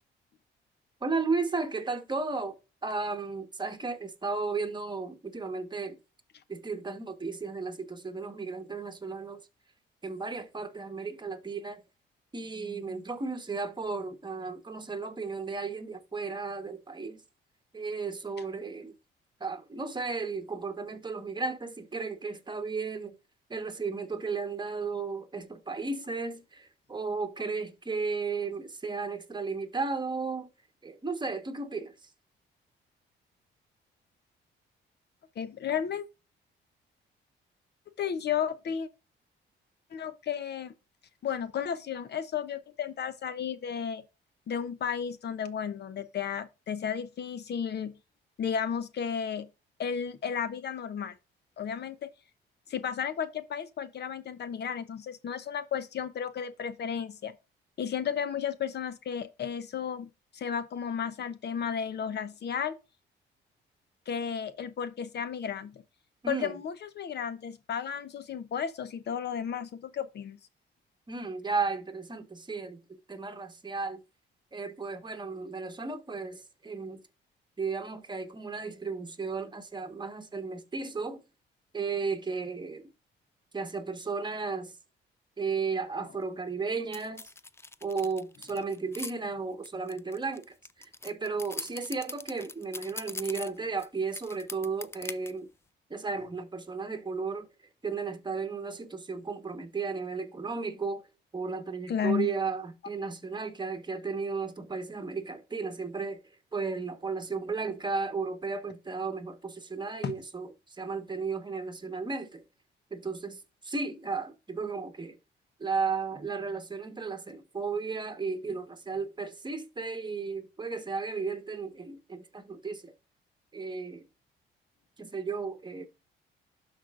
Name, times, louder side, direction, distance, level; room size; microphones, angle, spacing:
voice 1, 1.0-2.6 2.8-6.0 6.5-9.4 10.0-11.8 12.3-17.2 17.7-18.9 19.4-23.2 23.5-30.5 30.8-31.9 66.2-66.6 71.1-74.0 74.5-77.0 77.6-81.2 81.7-82.9 83.5-84.7 85.4-87.3 87.8-95.5 95.9-97.5 97.8-101.0 101.3-106.2 106.5-112.4 112.9-115.2 115.6-122.9 123.5-124.1 125.0-125.9, right 4 dB, 20° right, 1.3 m, -34 dB
voice 2, 35.4-36.0 38.0-38.9 39.9-40.7 41.2-44.0 44.5-48.0 48.4-49.5 49.8-51.1 51.6-52.1 52.7-57.3 57.8-62.7 64.1-65.8 66.3-70.4 101.9-102.3 110.0-110.1, left 7 dB, 60° left, 0.8 m, -33 dB
Shells and Nails, 86.9-89.1 89.6-93.9 94.1-95.3, left 3 dB, 15° left, 0.4 m, -41 dB
12.0 x 4.4 x 2.5 m
cardioid pair, 90°, 20 cm